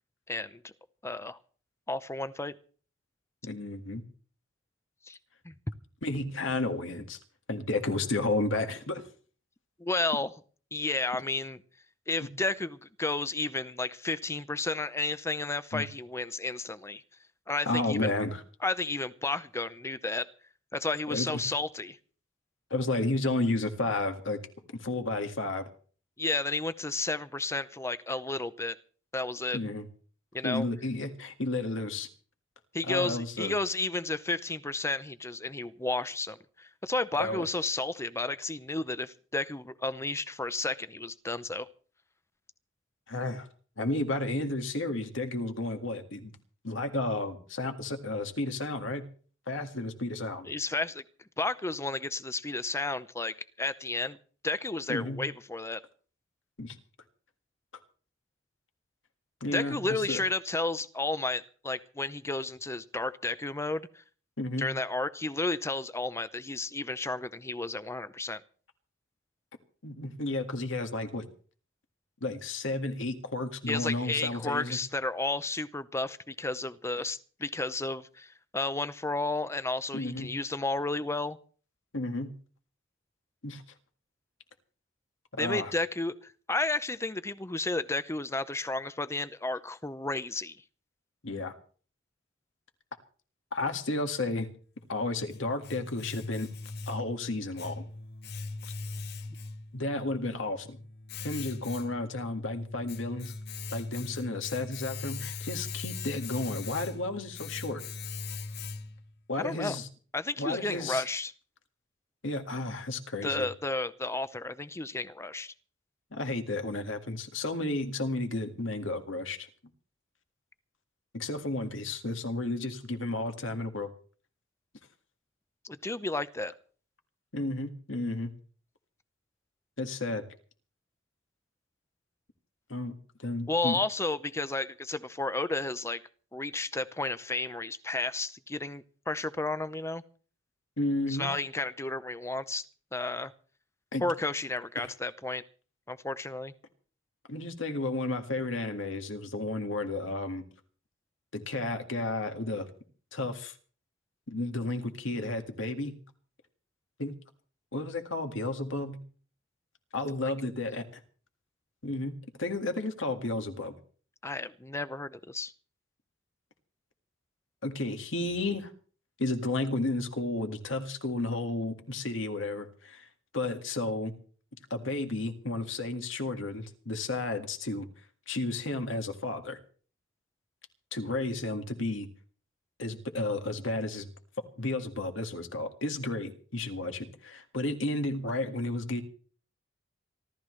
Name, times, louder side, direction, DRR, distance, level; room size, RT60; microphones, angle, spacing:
voice 1, 0.3-0.6 1.0-1.4 1.9-2.5 5.0-5.2 5.4-5.5 9.8-10.3 10.7-11.6 12.1-17.0 17.5-18.1 18.6-20.3 20.7-22.0 26.2-28.8 29.1-29.6 30.3-30.7 32.7-41.7 50.5-51.0 51.4-54.2 54.4-55.8 59.5-63.9 64.6-68.4 73.7-81.4 85.4-90.6 109.4-109.8 110.1-111.3 113.2-115.5 125.6-126.5 133.5-136.0 136.3-140.0 141.1-142.6 142.9-143.3 144.0-145.4 145.9-146.5 160.2-160.3 164.2-165.5, left 2 dB, 15° left, 14 dB, 0.6 m, -32 dB
voice 2, 3.4-4.0 6.0-7.2 7.5-9.1 15.7-15.9 17.7-18.4 21.1-21.4 22.7-24.4 24.8-25.6 29.5-29.9 30.4-32.1 32.8-33.5 37.2-37.4 43.1-43.5 43.8-46.3 46.6-49.0 49.5-50.5 54.9-55.2 56.6-56.8 59.4-60.2 64.4-64.7 69.8-71.3 72.2-74.8 79.9-80.3 81.9-82.3 83.4-83.6 85.3-85.7 91.2-91.5 93.5-94.5 94.9-96.5 96.9-97.8 99.7-100.8 101.2-103.3 103.7-107.8 109.3-109.9 110.4-111.0 112.2-113.5 116.1-119.5 121.1-123.9 127.3-128.3 129.8-130.2 132.7-133.8 140.8-141.3 143.9-144.0 144.8-144.9 147.3-150.4 151.3-152.7 153.1-153.5 154.3-155.9 157.0-157.1 157.7-159.0 159.9-160.8 161.8-162.1 162.4-163.8 167.6-168.7 169.2-173.1 173.3-174.1 174.7-177.9 178.3-179.6 180.9-182.1 182.8-184.1 184.6-189.0, left 2 dB, 75° left, 7 dB, 1.9 m, -32 dB
Domestic sounds home sounds, 94.8-109.1, left 4 dB, 55° left, 0.7 m, -40 dB
26.0 x 13.0 x 3.2 m, 0.42 s
head